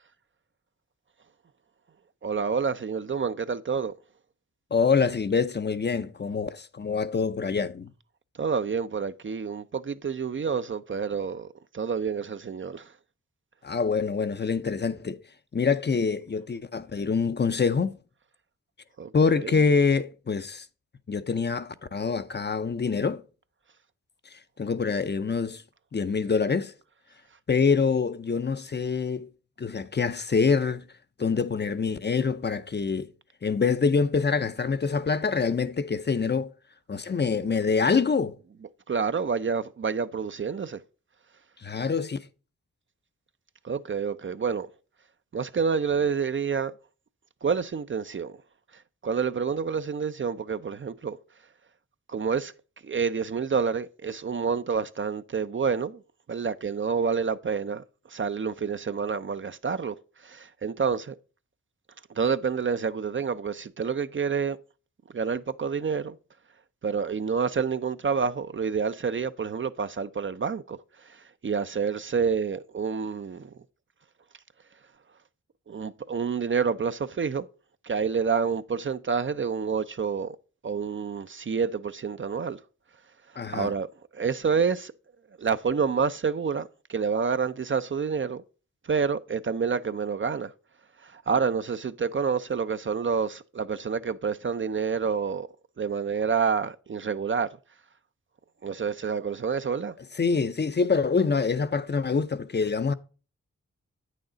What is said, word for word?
Hola, hola, señor Duman, ¿qué tal todo? Hola Silvestre, muy bien. ¿Cómo vas? ¿Cómo va todo por allá? Todo bien por aquí, un poquito lluvioso, pero todo bien, es el señor. Ah, bueno, bueno, eso es lo interesante. Mira que yo te iba a pedir un consejo Ok, porque pues yo tenía ahorrado acá un dinero, tengo por ahí unos diez mil dólares, pero yo no sé, o sea, qué hacer, dónde poner mi dinero para que en vez de yo empezar a gastarme toda esa plata, realmente que ese dinero, no sé, me, me dé algo. claro, vaya, vaya produciéndose. Claro, sí. Ok, ok, bueno, más que nada yo le diría, ¿cuál es su intención? Cuando le pregunto cuál es su intención, porque por ejemplo, como es eh, diez mil dólares, es un monto bastante bueno, ¿verdad? Que no vale la pena salir un fin de semana a malgastarlo. Entonces, todo depende de la necesidad que usted tenga, porque si usted lo que quiere es ganar poco dinero, pero y no hacer ningún trabajo, lo ideal sería, por ejemplo, pasar por el banco y hacerse un, un, un dinero a plazo fijo, que ahí le dan un porcentaje de un ocho o un siete por ciento anual. Ajá. Ahora, eso es la forma más segura que le va a garantizar su dinero, pero es también la que menos gana. Ahora, no sé si usted conoce lo que son los, las personas que prestan dinero de manera irregular. No sé si sabe cuáles son eso, ¿verdad? Sí, sí, sí, pero uy, no, esa parte no me gusta porque, digamos,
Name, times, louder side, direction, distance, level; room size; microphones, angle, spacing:
voice 1, 2.2-3.9 8.4-11.5 11.7-12.8 19.0-19.5 38.9-40.8 43.6-44.7 45.3-46.7 47.4-48.4 49.0-51.2 52.1-52.5 52.8-56.0 56.3-57.8 58.1-59.9 60.2-61.1 62.2-64.6 65.1-66.1 66.8-70.8 71.4-73.5 75.7-77.5 77.9-80.4 80.6-82.6 83.5-83.9 84.1-84.9 85.4-88.4 88.9-90.5 91.1-95.5 95.8-97.5 98.6-99.9, right 6 dB, 40° right, 0.5 m, -28 dB
voice 2, 4.7-7.9 13.6-15.2 15.5-17.9 19.1-20.6 21.1-23.2 24.6-25.6 25.9-26.7 27.5-29.3 29.6-30.8 31.2-33.1 33.4-36.5 36.9-38.4 41.6-42.2 83.4-83.7 100.1-102.9, left 5 dB, 35° left, 0.5 m, -25 dB
8.6 x 6.4 x 3.9 m
cardioid pair, 40°, 32 cm